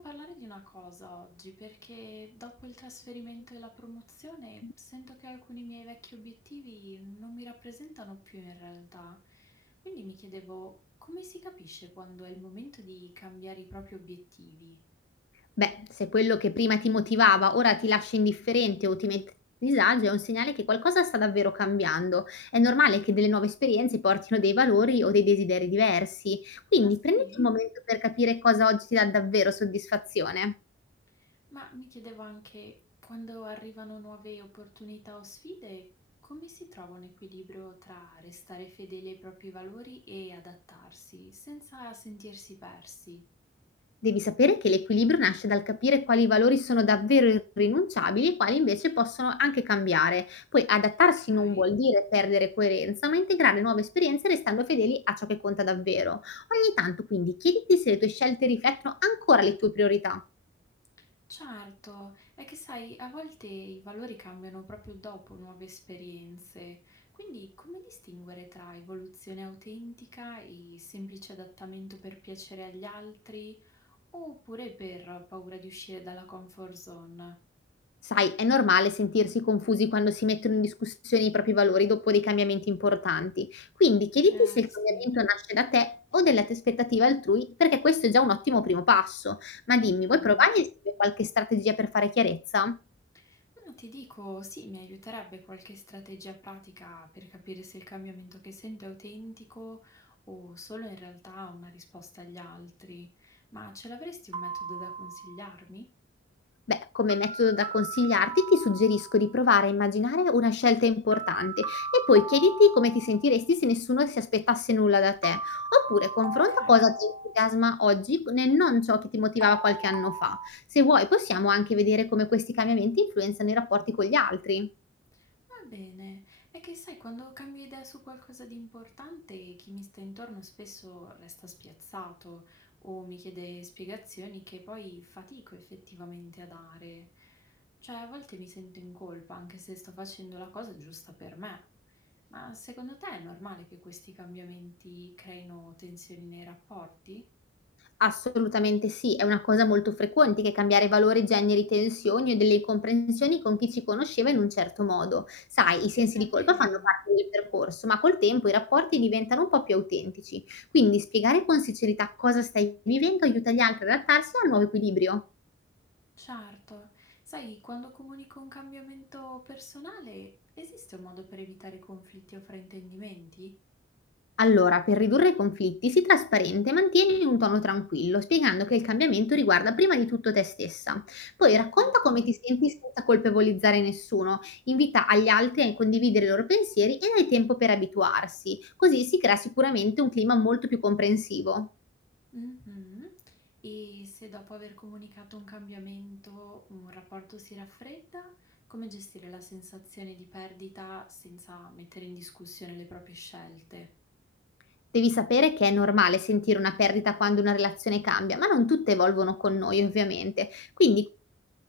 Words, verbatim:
Parlare di una cosa oggi perché dopo il trasferimento e la promozione sento che alcuni miei vecchi obiettivi non mi rappresentano più in realtà. Quindi mi chiedevo come si capisce quando è il momento di cambiare i propri obiettivi? Beh, se quello che prima ti motivava ora ti lascia indifferente o ti mette a disagio, è un segnale che qualcosa sta davvero cambiando. È normale che delle nuove esperienze portino dei valori o dei desideri diversi. Ah Quindi prenditi un sì? momento per capire cosa oggi ti dà davvero soddisfazione. Ma mi chiedevo anche quando arrivano nuove opportunità o sfide, come si trova un equilibrio tra restare fedeli ai propri valori e adattarsi senza sentirsi persi? Devi sapere che l'equilibrio nasce dal capire quali valori sono davvero irrinunciabili e quali invece possono anche cambiare. Poi adattarsi non Ok. vuol dire perdere coerenza, ma integrare nuove esperienze restando fedeli a ciò che conta davvero. Ogni tanto quindi chiediti se le tue scelte riflettono ancora le tue priorità. Certo, è che sai, a volte i valori cambiano proprio dopo nuove esperienze, quindi come distinguere tra evoluzione autentica e semplice adattamento per piacere agli altri, oppure per paura di uscire dalla comfort zone? Sai, è normale sentirsi confusi quando si mettono in discussione i propri valori dopo dei cambiamenti importanti. Quindi chiediti se Eh il sì. cambiamento nasce da te o dalle tue aspettative altrui, perché questo è già un ottimo primo passo. Ma dimmi, vuoi Mhm. provare insieme qualche strategia per fare chiarezza? No, ti dico, sì, mi aiuterebbe qualche strategia pratica per capire se il cambiamento che sento è autentico o solo in realtà una risposta agli altri. Ma ce l'avresti un metodo da consigliarmi? Beh, come metodo da consigliarti, ti suggerisco di provare a immaginare una scelta importante e poi chiediti come ti sentiresti se nessuno si aspettasse nulla da te. Oppure Ok. confronta cosa ti entusiasma oggi e non ciò che ti motivava qualche anno fa. Se vuoi, possiamo anche vedere come questi cambiamenti influenzano i rapporti con gli altri. Va bene, è che sai, quando cambio idea su qualcosa di importante, chi mi sta intorno spesso resta spiazzato o mi chiede spiegazioni che poi fatico effettivamente a dare. Cioè, a volte mi sento in colpa anche se sto facendo la cosa giusta per me. Ma secondo te è normale che questi cambiamenti creino tensioni nei rapporti? Assolutamente sì, è una cosa molto frequente che cambiare valori generi tensioni o delle incomprensioni con chi ci conosceva in un certo modo. Sai, i sensi di colpa fanno Davvero? parte del percorso, ma col tempo i rapporti diventano un po' più autentici. Quindi spiegare con sincerità cosa stai vivendo aiuta gli altri ad adattarsi al nuovo equilibrio. Certo. Sai, quando comunico un cambiamento personale, esiste un modo per evitare conflitti o fraintendimenti? Allora, per ridurre i conflitti, sii trasparente e mantieni un tono tranquillo, spiegando che il cambiamento riguarda prima di tutto te stessa. Poi racconta come ti Ecco. senti senza colpevolizzare nessuno, invita agli altri a condividere i loro pensieri e dai tempo per abituarsi, così si crea sicuramente un clima molto più comprensivo. Mhm. E se dopo aver comunicato un cambiamento, un rapporto si raffredda, come gestire la sensazione di perdita senza mettere in discussione le proprie scelte? Devi sapere che è normale sentire una perdita quando una relazione cambia, ma non tutte evolvono con noi ovviamente. Quindi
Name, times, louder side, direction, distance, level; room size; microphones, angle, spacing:
voice 1, 0.0-10.7 11.0-14.8 26.8-27.4 31.2-32.7 33.0-35.9 36.2-43.2 51.3-51.7 61.3-77.4 84.3-84.6 84.9-85.1 89.9-90.5 93.1-105.9 116.5-116.9 125.1-137.5 137.8-141.7 142.3-147.2 156.1-156.9 166.2-170.3 170.6-173.5 181.8-182.3 192.3-193.3 193.6-203.9, left 1 dB, 20° left, 3.6 m, -45 dB
voice 2, 15.6-19.2 19.6-30.5 44.0-60.2 78.0-92.8 106.7-124.7 148.0-165.2 174.4-191.7 204.9-211.1, left 4 dB, 65° left, 0.5 m, -24 dB
sound 1, 104.3-105.5 107.1-109.4 111.1-113.4 115.2-117.6 119.4-120.5, right 4 dB, 25° right, 1.3 m, -36 dB
14.5 x 7.5 x 4.0 m
head